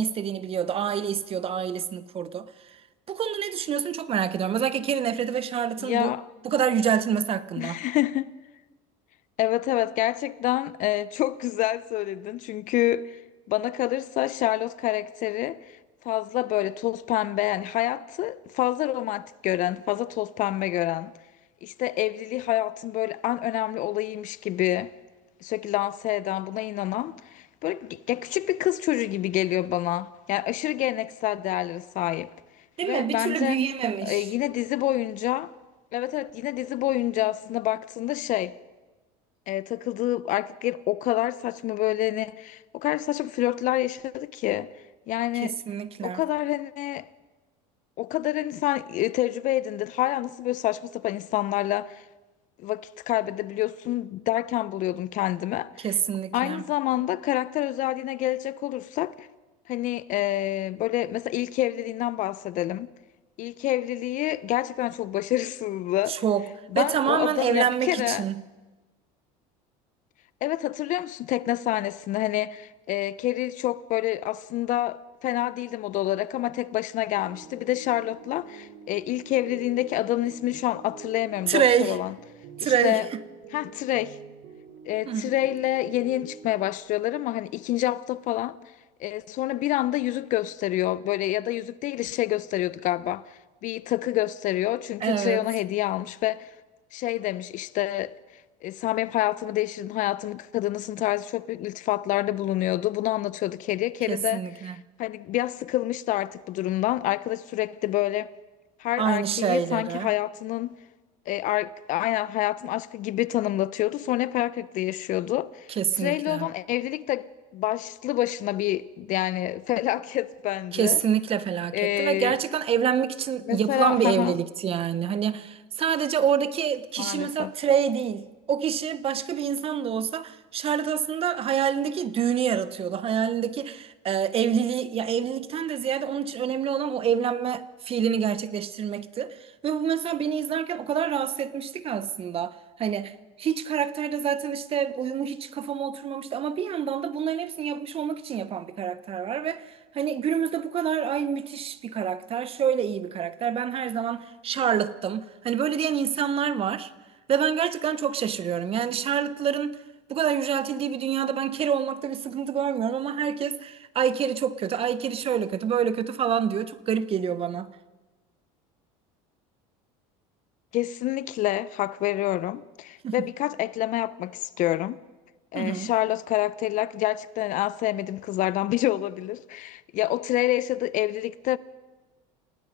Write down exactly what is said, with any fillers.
istediğini biliyordu. Aile istiyordu. Ailesini kurdu. Bu konuda ne düşünüyorsun? Çok merak ediyorum. Özellikle Carrie nefreti ve Charlotte'ın bu, Ya bu kadar yüceltilmesi hakkında. evet evet gerçekten e, çok güzel söyledin. Çünkü bana kalırsa Charlotte karakteri fazla böyle toz pembe, yani hayatı fazla romantik gören, fazla toz pembe gören, işte evliliği hayatın böyle en önemli olayıymış gibi sürekli lanse eden, buna inanan böyle ya küçük bir kız çocuğu gibi geliyor bana. Yani aşırı geleneksel değerlere sahip. Değil mi? Ve Bir türlü bence e, büyüyememiş. yine dizi boyunca, evet evet, yine dizi boyunca aslında baktığında şey, e, takıldığı erkeklerin o kadar saçma, böyle hani o kadar saçma flörtler yaşadı ki, yani o Kesinlikle. kadar hani o kadar hani sen e, tecrübe edindin, hala nasıl böyle saçma sapan insanlarla vakit kaybedebiliyorsun derken buluyordum kendimi. Kesinlikle. Aynı zamanda karakter özelliğine gelecek olursak, hani e, böyle mesela ilk evliliğinden bahsedelim. İlk evliliği gerçekten çok başarısızdı. Çok. Ve Ben o tamamen adam ya bir evlenmek kere, için. evet, hatırlıyor musun tekne sahnesinde, hani e, Carrie çok böyle aslında fena değildi moda olarak ama tek başına gelmişti. Bir de Charlotte'la e, ilk evliliğindeki adamın ismini şu an hatırlayamıyorum, doktor Trey. olan. Trey. İşte ha, Trey. E, Trey'le yeni yeni çıkmaya başlıyorlar ama hani ikinci hafta falan e, sonra bir anda yüzük gösteriyor böyle, ya da yüzük değil de şey gösteriyordu galiba, bir takı gösteriyor çünkü Trey ona Evet. hediye almış ve şey demiş işte, e, sen benim hayatımı değiştirdin, hayatımı kadınısın tarzı çok büyük iltifatlarda bulunuyordu, bunu anlatıyordu Carrie'ye. Carrie de Kesinlikle. hani biraz sıkılmıştı artık bu durumdan. Arkadaş sürekli böyle her Aynı erkeği sanki şeyleri. hayatının e, ar- aynen hayatın aşkı gibi tanımlatıyordu. Sonra hep hayal kırıklığı yaşıyordu. Trey'le Kesinlikle. olan evlilik de başlı başına bir, yani felaket bence. Kesinlikle felaketti ve E, gerçekten evlenmek için yapılan mesela bir haha, evlilikti yani. Hani sadece oradaki kişi mesela maalesef. Trey değil. O kişi başka bir insan da olsa Charlotte aslında hayalindeki düğünü yaratıyordu. Hayalindeki e, evliliği, ya evlilikten de ziyade onun için önemli olan o evlenme fiilini gerçekleştirmekti. Ve bu mesela beni izlerken o kadar rahatsız etmiştik aslında. Hani hiç karakterde zaten işte uyumu hiç kafama oturmamıştı ama bir yandan da bunların hepsini yapmış olmak için yapan bir karakter var ve hani günümüzde bu kadar ay müthiş bir karakter, şöyle iyi bir karakter. Ben her zaman Charlotte'tım. Hani böyle diyen insanlar var ve ben gerçekten çok şaşırıyorum. Yani Charlotte'ların bu kadar yüceltildiği bir dünyada ben Carrie olmakta bir sıkıntı görmüyorum ama herkes ay Carrie çok kötü, ay Carrie şöyle kötü, böyle kötü falan diyor. Çok garip geliyor bana. Kesinlikle hak veriyorum. Ve birkaç ekleme yapmak istiyorum. Hı Ee, hı. Charlotte karakteriyle gerçekten en sevmediğim kızlardan biri olabilir. Ya o Trey'le yaşadığı evlilikte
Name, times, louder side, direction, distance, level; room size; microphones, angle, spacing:
voice 1, 0.0-2.5 3.1-6.1 6.4-7.8 32.8-34.2 45.4-46.2 55.8-56.6 66.1-66.5 66.7-68.4 81.5-81.9 82.6-83.0 85.1-85.3 95.0-95.5 104.1-104.8 109.0-110.1 115.8-116.5 120.7-156.9 157.3-159.8 160.1-167.7 173.0-173.3 175.5-175.9, right 8 dB, 35° right, 1.1 m, -27 dB
voice 2, 5.8-6.2 7.6-8.3 9.4-13.2 13.5-15.8 16.0-21.1 21.6-24.9 25.4-32.3 32.8-33.6 34.0-35.5 35.9-38.6 39.5-44.7 45.1-45.6 46.0-47.1 48.0-52.0 52.6-55.7 56.3-59.3 59.7-62.9 63.4-66.2 66.7-68.2 70.4-82.1 82.6-83.1 83.5-84.2 84.9-88.6 89.0-96.5 96.9-98.2 98.6-108.3 108.8-110.8 111.3-115.7 116.0-121.0 121.7-122.4 123.5-124.3 127.0-127.5 170.7-175.0 175.5-181.6, left 15 dB, 55° left, 0.7 m, -27 dB
sound 1, 77.1-86.7, right 7 dB, 75° right, 3.7 m, -46 dB
28.5 x 18.5 x 5.2 m
supercardioid pair, 120°, 16 cm